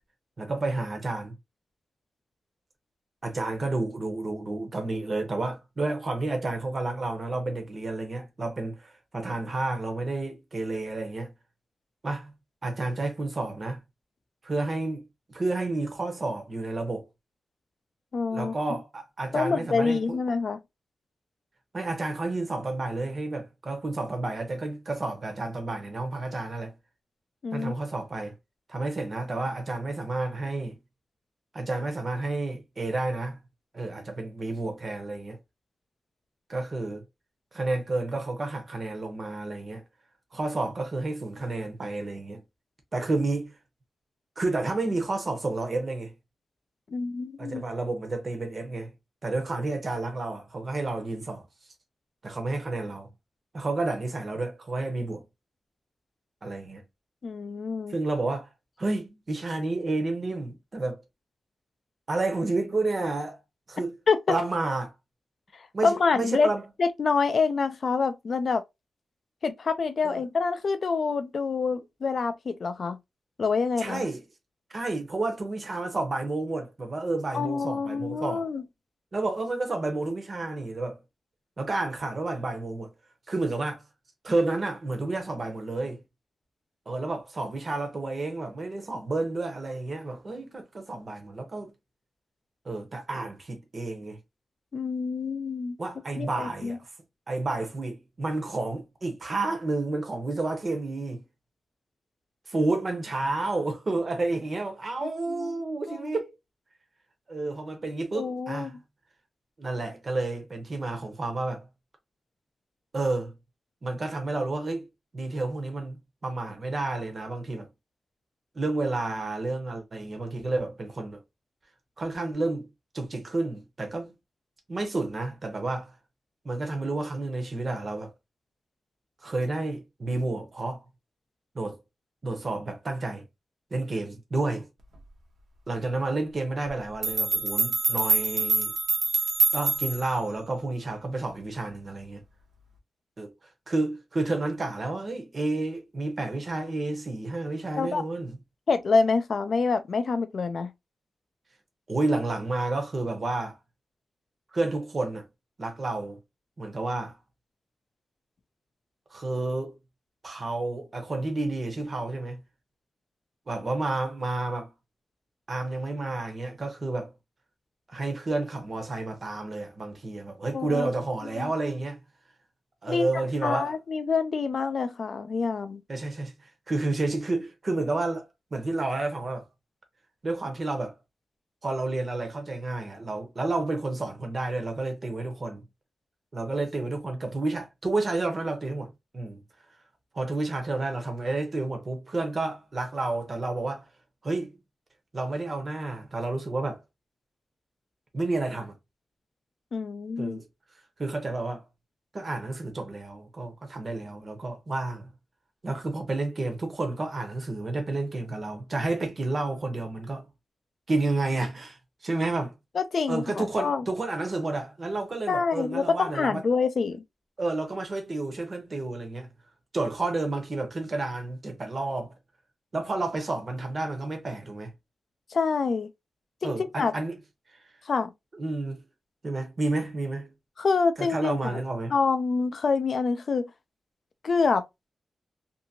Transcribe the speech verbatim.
แล้วก็ไปหาอาจารย์อาจารย์ก็ดูดูดูดูตำหนิเลยแต่ว่าด้วยความที่อาจารย์เขาก็รักเรานะเราเป็นเด็กเรียนอะไรเงี้ยเราเป็นประธานภาคเราไม่ได้เกเรอะไรเงี้ยมาอาจารย์จะให้คุณสอบนะเพื่อให้เพื่อให้มีข้อสอบอยู่ในระบบอ๋อแล้วก็อาอาจารย์ไม่ก็เหมือนจะดีสามารถให้คุณ ใช่ไหมคะไม่อาจารย์เขายืนสอบตอนบ่ายเลยให้แบบก็คุณสอบตอนบ่ายอาจารย์ก็ก็สอบกับอาจารย์ตอนบ่ายเนี่ยในห้องพักอาจารย์นั่นแหละนั่งทำข้ออืมสอบไปทำให้เสร็จนะแต่ว่าอาจารย์ไม่สามารถให้อาจารย์ไม่สามารถให้เอได้นะเอออาจจะเป็น B บวกแทนอะไรเงี้ยก็คือคะแนนเกินก็เขาก็หักคะแนนลงมาอะไรเงี้ยข้อสอบก็คือให้ศูนย์คะแนนไปอะไรเงี้ยแต่คือมีคือแต่ถ้าไม่มีข้อสอบส่งเราเอฟเลยไง อือาจจะมระบบมันจะตีเป็น F ไงแต่ด้วยความที่อาจารย์รักเราอ่ะเขาก็ให้เรายืนสอบแต่เขาไม่ให้คะแนนเราแล้วเขาก็ดัดนิสัยเราด้วยเขาก็ให้มีบวกอะไรอย่างเงี้ยอืซึ่งเรามบอกว่าเฮ้ยวิชานี้เอนิ่มๆแต่แบบอะไรของชีวิตกูเนี่ยคือประมาทไม่ใช่ประมาทเล็กไม่ใช่ประเล็กน้อยเองนะคะแบบระดับผิดพลาดไปนิดเดียวเองก็นั้นคือดูดูเวลาผิดเหรอคะหรือว่ายังไงใช่นะใช่เพราะว่าทุกวิชามันสอบบ่ายโมงหมดแบบว่าเออบ่ายอ๋โมงสอบบ่ายโมงอสอบแล้วบอกเออมันก็สอบบ่ายโมงทุกวิชานี่แล้วแบบแล้วก็อ่านขาดว่าบ่ายบ่ายโมงหมดคือเหมือนกับว่าเทอมนั้นอ่ะเหมือนทุกวิชาสอบบ่ายหมดเลย เออแล้วแบบสอบวิชาละตัวเองแบบไม่ได้สอบเบิ้ลด้วยอะไรอย่างเงี้ยแบบเอ้ยก็ก็สอบบ่ายหมดแล้วก็เออแต่อ่านผิดเองไงอืมว่าไอ้บ่านี่เองยอ่ะไอ้บ่ายฟลูอิดมันของอีกภาคหนึ่งมันของวิศวะเคมีฟู้ดมันเช้าอะไรอย่างเงี้ยบอกเอ้าอืชีวิตมเออพอมันเป็นงี้ปุ๊โอ้บอ่ะนั่นแหละก็เลยเป็นที่มาของความว่าแบบเออมันก็ทำให้เรารู้ว่าเฮ้ยดีเทลพวกนี้มันประมาทไม่ได้เลยนะบางทีแบบ เรื่องเวลาเรื่องอะไรอย่างเงี้ยบางทีก็เลยแบบเป็นคนแบบค่อนข้างเริ่มจุกจิกขึ้นแต่ก็ไม่สุดนะแต่แบบว่ามันก็ทำให้รู้ว่าครั้งหนึ่งในชีวิตอะเราแบบเคยได้บีบวกเพราะโดดโดดสอบแบบตั้งใจเล่นเกมด้วยหลังจากนั้นมาเล่นเกมไม่ได้ไปหลายวันเลยแบบโอ้โหนอยก็กินเหล้าแล้วก็พรุ่งนี้เช้าก็ไปสอบอีกวิชาหนึ่งอะไรเงี้ย คือคือเทอมนั้นกะแล้วว่าเอ้ยเอมีแปดวิชาเอสี่ห้าวิชาแล้วแบบแน่นอนเข็ดเลยไหมคะไม่แบบไม่ทำอีกเลยไหมโอ้ยหลังๆมาก็คือแบบว่าเพื่อนทุกคนน่ะรักเราเหมือนกับว่าคือเผาไอคนที่ดีๆชื่อเผาใช่ไหมแบบว่ามามาแบบอาร์มยังไม่มาอย่างเงี้ยก็คือแบบให้เพื่อนขับมอไซค์มาตามเลยอะบางทีอะแบบเฮ้ยอ๋กูเดินออกจากหออแล้วอะไรอย่างเงี้ยเออดีนะคะบางทีแบบว่า มีเพื่อนดีมากเลยค่ะพี่ยามใช่ใช่ใช่คือคือคือคือคือเหมือนกับว่าเหมือนที่เราให้ฟังว่าแบบด้วยความที่เราแบบพอเราเรียนอะไรเข้าใจง่ายอ่ะเราแล้วเราเป็นคนสอนคนได้ด้วยเราก็เลยติวให้ทุกคนเราก็เลยติวให้ทุกคนกับทุกวิชาทุกวิชาที่เราได้เราติวทั้งหมดอืมพอทุกวิชาที่เราได้เราทำไม่ได้ติวหมดปุ๊บเพื่อนก็รักเราแต่เราบอกว่าเฮ้ยเราไม่ได้เอาหน้าแต่เรารู้สึกว่าแบบไม่มีอะไรทำอ่ะ อืคือมคือเข้าใจแบบว่าก็อ่านหนังสือจบแล้วก็ก็ทำได้แล้วแล้วก็ว่างแล้วคือพอไปเล่นเกมทุกคนก็อ่านหนังสือไม่ได้ไปเล่นเกมกับเราจะให้ไปกินเหล้าคนเดียวมันก็กินยังไงอ่ะใช่ไหมแบบก็จริงเออก็ทุกคนค่ะก็ทุกคนอ่านหนังสือหมดอ่ะงั้นเราก็เลยใช่แบบเอองั้นเราแล้วก็ต้องอ่านว่างเดี๋ยวเรามาด้วยสิเออเราก็มาช่วยติวช่วยเพื่อนติวอะไรเงี้ยโจทย์ข้อเดิมบางทีแบบขึ้นกระดานเจ็ดแปดรอบแล้วพอเราไปสอบมันทำได้มันก็ไม่แปลกถูกไหมใช่จเออริงๆอ่ะอันอันนี้ค่ะ อืมใช่ไหมมีไหมมีไหมคือจถ้าถ้าเราริงๆอ่ะมานึกออกไหมตองเคยมีอันนึงคือเกือบ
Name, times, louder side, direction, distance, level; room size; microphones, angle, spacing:
voice 1, 0.4-1.3 3.2-11.3 12.0-12.3 12.6-13.8 14.4-15.0 15.3-17.1 18.3-20.2 21.7-26.7 27.5-28.3 28.7-30.8 31.5-33.4 33.7-35.4 36.5-37.0 37.5-39.8 40.3-42.4 42.9-43.5 44.4-46.1 47.4-48.9 49.2-51.4 52.2-53.1 53.5-55.2 56.4-56.8 57.9-58.5 58.8-61.0 62.1-63.4 63.7-64.0 64.3-64.9 65.7-66.6 70.0-70.2 73.8-74.2 74.7-78.5 79.1-81.0 81.6-82.9 83.3-83.8 84.2-86.0 86.9-91.7 92.6-94.2 95.8-96.8 97.3-101.2 102.5-106.4 107.3-108.8 109.6-111.6 112.9-113.3 113.8-114.9 115.1-117.7 118.5-121.2 122.0-122.7 122.9-124.1 124.7-125.9 126.4-128.1 129.2-130.8 131.5-131.8 132.2-133.2 133.7-134.7 135.7-138.7 139.5-142.2 143.2-143.3 143.7-148.4 151.9-153.6 154.5-155.2 155.6-156.2 156.6-157.1 159.1-159.8 160.2-162.4 163.5-164.7 165.5-167.1 167.9-172.0 172.8-173.7 175.9-179.4 180.2-180.9 181.6-185.6 186.3-189.4 190.1-193.9 194.2-194.5 195.1-196.8 198.1-198.7 200.2-200.4 201.0-201.6 202.1-205.1 205.6-210.2 210.9-211.8 212.0-212.5 213.1-216.4 217.4-219.3 219.7-222.1 222.7-224.7 226.4-227.1 228.4-228.8 229.2-230.3 231.0-231.9, right 2 dB, 35° right, 0.7 m, -30 dB
voice 2, 18.1-18.5 19.3-20.6 27.4-27.7 46.9-47.6 57.2-58.0 64.1-64.4 65.8-66.5 66.8-68.6 69.4-73.0 73.4-74.1 77.3-78.6 94.7-95.8 96.2-96.8 105.0-105.5 105.9-106.1 108.1-108.7 147.8-148.0 148.7-150.7 170.5-170.9 171.4-171.5 172.9-173.1 173.4-175.8 199.7-200.4 212.8-213.8 215.3-217.0 225.3-225.9 226.4-226.9 227.9-228.1 230.6-231.6 231.9-233.5 234.2-234.6, left 4 dB, 50° left, 0.4 m, -26 dB
sound 1, 136.7-136.8 137.0-140.2, right 3 dB, 70° right, 0.8 m, -25 dB
2.7 x 2.6 x 2.6 m
wide cardioid pair, 180°, 0 cm